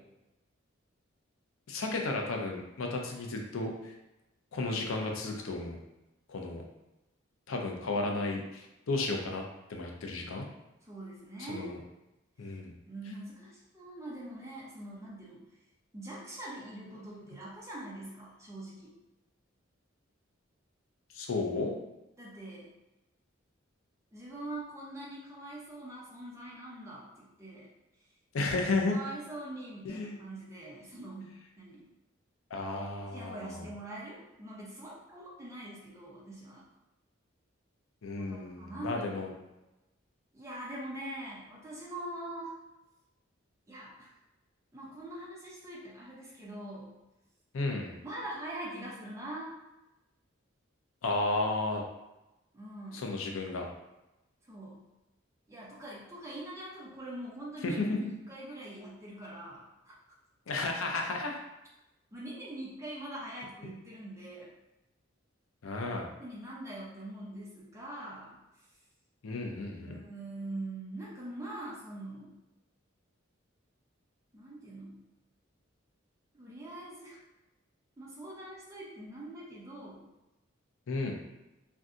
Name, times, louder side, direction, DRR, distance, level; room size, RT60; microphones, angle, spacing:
voice 1, 1.7-3.9 4.5-5.8 6.3-6.6 7.5-9.4 9.7-10.5 11.5-11.8 12.4-12.7 17.0-17.2 21.1-21.7 28.3-29.0 29.8-30.2 32.5-33.6 38.0-39.3 47.5-47.9 51.0-51.8 52.9-53.7 57.6-57.8 60.5-61.4 65.6-66.1 69.2-70.0 80.9-81.2, left 2 dB, 85° left, 1 dB, 0.5 m, -33 dB
voice 2, 10.8-11.8 12.4-12.5 12.9-15.4 15.9-18.9 22.2-22.7 24.1-27.7 28.9-31.3 31.6-31.9 33.1-36.6 38.2-39.2 40.3-42.5 43.7-44.1 44.7-46.9 48.0-49.5 52.5-53.0 54.5-54.8 55.5-59.9 62.1-64.5 66.2-68.4 69.9-72.3 74.3-75.0 76.4-77.2 78.0-80.1, right 1 dB, 15° right, -5 dB, 0.6 m, -43 dB
2.6 x 2.2 x 3.6 m, 0.95 s
head